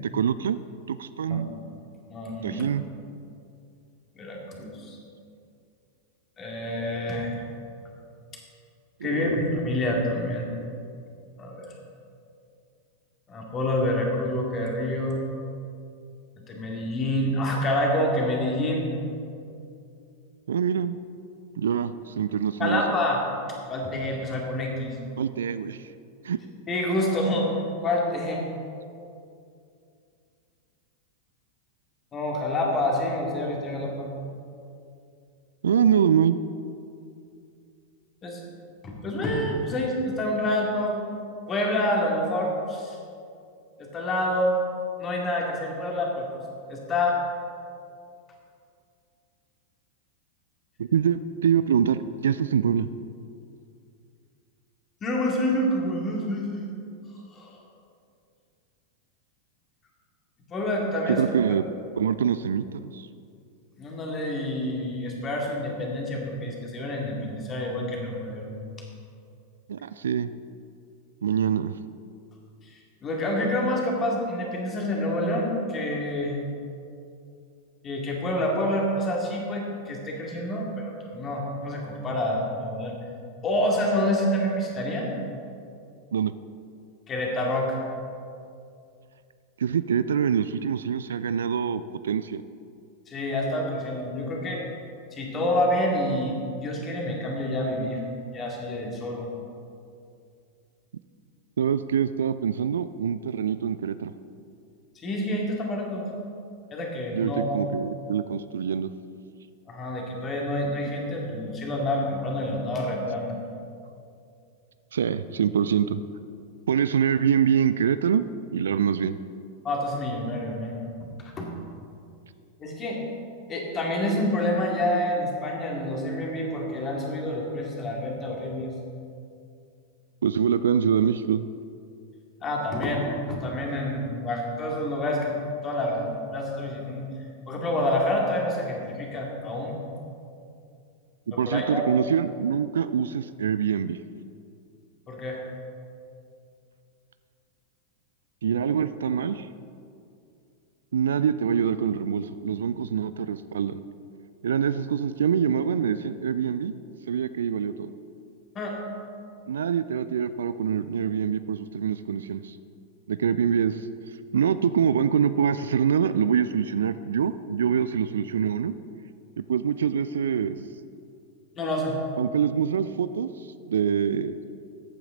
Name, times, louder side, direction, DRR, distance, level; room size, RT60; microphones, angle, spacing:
voice 1, 0.1-0.6 0.9-1.5 2.4-2.8 9.0-9.4 20.5-21.0 21.6-22.8 25.2-25.8 26.2-26.4 35.6-36.4 50.8-52.9 61.2-61.6 62.0-63.1 69.7-70.3 71.2-71.7 86.1-86.3 89.6-92.4 101.6-104.1 107.1-108.9 114.9-116.0 116.7-118.2 118.5-119.2 130.2-131.4 141.4-144.0 148.4-149.5 150.9-153.8 154.4-156.7 157.1-157.9 159.5-162.6 163.1-163.9 164.3-168.7 169.4-170.6 172.2-174.4, right 8 dB, 65° right, 14 dB, 0.3 m, -25 dB
voice 2, 2.1-2.7 4.2-5.0 6.4-7.4 9.0-10.5 11.4-11.7 13.3-15.2 16.5-18.9 22.6-23.2 23.7-25.0 26.7-27.6 27.8-28.4 32.1-34.1 38.2-38.4 38.8-41.0 41.5-43.0 43.8-44.6 45.0-46.3 46.7-47.2 55.0-56.7 57.3-57.6 60.5-61.2 61.5-61.6 63.8-68.5 72.7-76.4 77.8-83.0 83.4-85.1 87.1-87.8 93.1-94.7 95.1-98.0 98.3-99.3 105.0-106.1 106.7-107.6 109.7-113.4 119.6-120.8 121.4-121.5 122.6-123.0 123.5-128.7 132.4-135.3 135.6-137.1 137.5-139.8 141.3-141.8 145.1-145.4 158.5-158.8 171.6-172.0, left 1 dB, 25° left, -1 dB, 2.3 m, -27 dB
14.5 x 8.9 x 3.8 m, 2.5 s
figure-of-eight pair, 90°, 0 cm